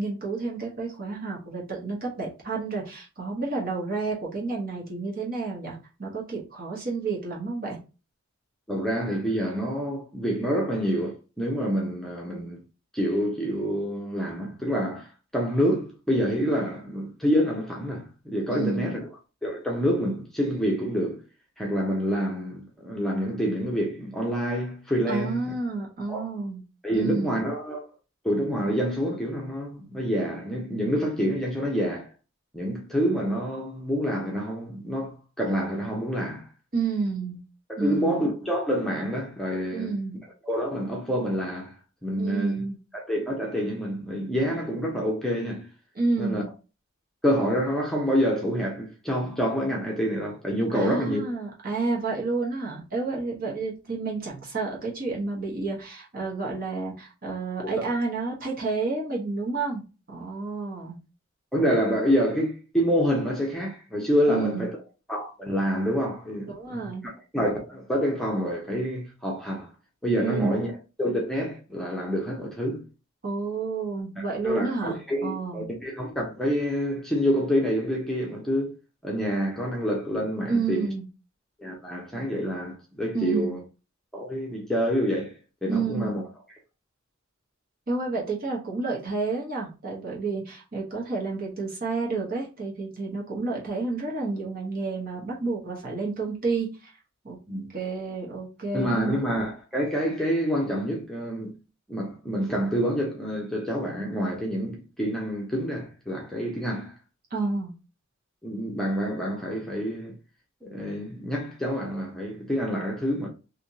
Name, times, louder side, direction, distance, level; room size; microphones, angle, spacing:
voice 1, 0.0-7.8 18.5-18.9 25.1-26.6 26.9-27.4 36.7-37.4 37.8-38.2 39.7-40.2 42.1-42.8 45.9-46.5 50.7-61.0 64.3-64.7 66.5-67.1 70.2-70.6 73.2-75.7 80.5-81.1 83.1-83.6 85.7-86.1 87.9-96.9 97.2-97.4 97.7-99.2 107.3-107.7, right 3 dB, 45° right, 1.1 m, -30 dB
voice 2, 8.7-12.6 12.9-15.1 15.3-19.0 19.4-21.2 21.6-25.5 26.1-26.2 26.8-27.8 28.2-32.1 32.5-36.5 37.7-39.9 40.5-41.7 42.0-42.6 43.1-45.7 46.2-46.4 47.2-51.2 57.6-57.8 61.5-64.7 65.1-66.9 67.3-69.7 70.0-70.7 71.0-72.8 74.2-78.7 79.0-80.9 81.6-83.6 84.1-85.3 85.6-86.2 97.5-97.7 98.7-101.5 101.9-106.9 108.4-110.1 110.6-113.3, equal, ahead, 0.7 m, -27 dB
3.3 x 2.8 x 2.7 m
head